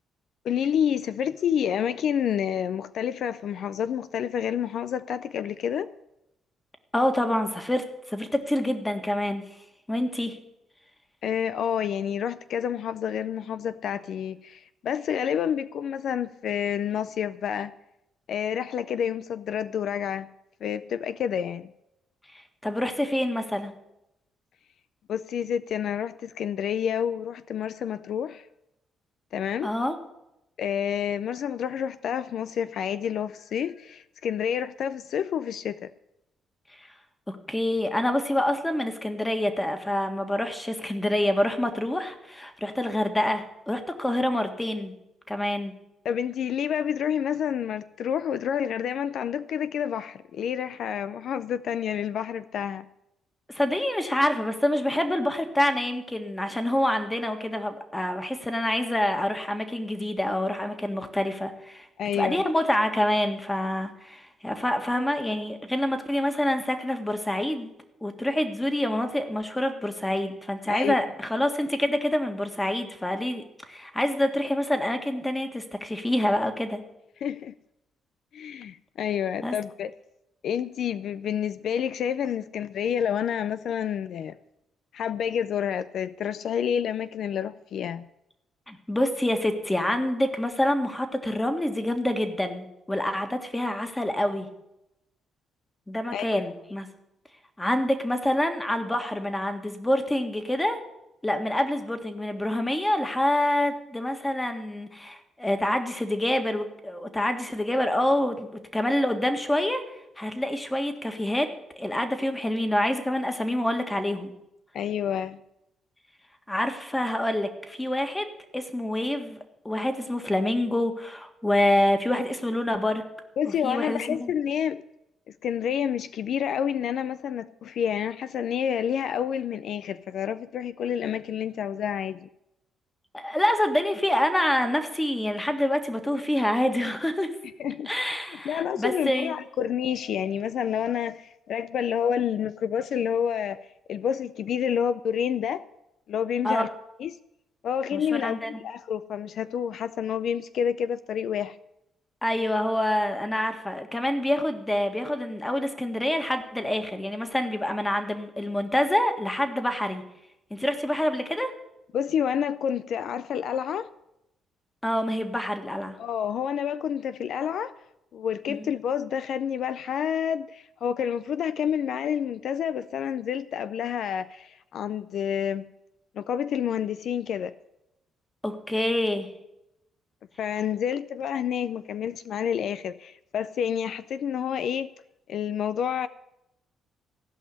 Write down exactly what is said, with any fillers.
قوليلي سافرتي أماكن مختلفة في محافظات مختلفة غير المحافظة بتاعتك قبل كده؟ اه طبعا سافرت سافرت كتير جدا كمان. وانتي؟ اه آه، يعني رحت كذا محافظة غير المحافظة بتاعتي. بس غالبا بيكون مثلا في المصيف بقى. آه، رحلة كده يوم صد رد وراجعة فبتبقى كده يعني. طب رحت فين مثلا؟ بصي يا ستي، أنا رحت اسكندرية ورحت مرسى مطروح. تمام. اه. آه، مرسى مطروح روحتها في مصيف عادي اللي هو في الصيف. اسكندرية روحتها في الصيف وفي الشتاء. اوكي، انا بصي بقى اصلا من اسكندريه، تا- فما بروحش اسكندريه، بروح مطروح. رحت الغردقه ورحت القاهره مرتين كمان. طب انتي ليه بقى بتروحي مثلا مطروح وتروحي الغردقة؟ ما انت عندك كده كده بحر، ليه رايحة محافظة تانية للبحر بتاعها؟ صدقني مش عارفه، بس انا مش بحب البحر بتاعنا، يمكن عشان هو عندنا وكده، فببقى بحس ان انا عايزه اروح اماكن جديده او اروح اماكن مختلفه. بتبقى ليها ايوه. متعه كمان. ف ف- فاهمه يعني، غير لما تكوني مثلا ساكنه في بورسعيد وتروحي تزوري مناطق مشهوره في بورسعيد، فانت ايوه. عايزه خلاص انت كده كده من بورسعيد، فليه عايزه تروحي مثلا اماكن تانية تستكشفيها بقى وكده. ايوه. بس طب انتي ب- بالنسبة لك شايفة ان اسكندرية لو انا مثلا حابة اجي ازورها، ت- ترشحي لي ايه الاماكن اللي اروح فيها؟ بصي يا ستي، عندك مثلا محطه الرمل دي جامده جدا، والقعدات فيها عسل قوي. ده ايوه. مكان مثلا. عندك مثلا على البحر من عند سبورتنج كده، لا من قبل سبورتنج، من البرهمية لحد مثلا آه، تعدي سيدي جابر وك- وتعدي سيدي جابر اه وت- وكمان اللي قدام شوية هتلاقي شوية كافيهات القعدة فيهم حلوين، لو عايزة كمان اساميهم اقولك عليهم. ايوه. عارفة هقولك، في واحد اسمه ويف، واحد اسمه فلامينجو، وفي واحد اسمه لونا بارك، بصي، هو وفي انا واحد بحس اسمه ان هي اسكندرية مش كبيرة قوي ان انا مثلا اتوه فيها، يعني انا حاسة ان هي ليها اول من اخر فتعرفي تروحي كل الاماكن اللي انت عاوزاها عادي. لا صدقني، في انا عن نفسي يعني لحد دلوقتي بتوه فيها عادي خالص. لا، انا اقصد بس من بره على الكورنيش، يعني مثلا لو انا راكبه اللي هو الميكروباص اللي هو الباص الكبير اللي هو بدورين ده، اللي هو بيمشي على اه الكورنيش، فهو واخدني من مشوار اوله عندنا. لاخره فمش هتوه، حاسه ان هو بيمشي كده كده في طريق واحد. ايوه هو، انا عارفه كمان بياخد بياخد من اول اسكندريه لحد الاخر، يعني مثلا بيبقى من عند المنتزه لحد بحري. انت رحتي بحري قبل كده؟ بصي، وانا كنت عارفه القلعه. اه، ما هي بحري القلعه. اه، هو انا بقى كنت في القلعه وركبت مم. الباص ده خدني بقى لحد. هو كان المفروض هكمل معاه للمنتزه بس انا نزلت قبلها عند نقابه المهندسين كده. اوكي. فنزلت بقى هناك ما كملتش معاه للاخر. بس يعني حسيت ان هو ايه الموضوع.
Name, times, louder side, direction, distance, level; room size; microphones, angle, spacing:
voice 1, 0.4-5.9 11.2-17.7 18.3-20.3 20.6-21.7 25.1-28.5 29.3-29.7 30.6-35.9 46.0-52.9 62.0-62.4 70.7-71.0 77.2-77.5 78.3-79.9 80.4-84.4 84.9-88.0 96.1-96.4 114.7-115.4 123.4-124.8 125.4-132.3 137.6-145.6 146.1-146.7 147.0-147.2 147.6-151.6 161.9-163.9 166.0-167.7 168.1-175.7 176.2-177.5 180.4-184.9 185.3-186.1, left 8 dB, 70° left, 0.4 m, -29 dB
voice 2, 6.9-9.4 9.9-10.4 22.3-23.7 29.6-30.0 36.8-36.9 37.3-44.9 45.3-45.7 53.5-61.9 62.2-67.7 68.0-76.8 79.4-79.6 88.7-94.5 95.9-96.9 97.6-100.8 101.2-109.8 110.2-111.5 111.8-114.3 116.5-119.4 119.7-123.0 123.6-124.3 133.1-137.4 137.9-139.3 146.4-146.7 147.9-148.5 152.2-160.0 160.5-161.5 164.8-166.0 168.5-168.6 178.4-179.3, left 1 dB, 10° left, 1.7 m, -27 dB
16.0 x 5.6 x 9.7 m
cardioid pair, 90°, 0 cm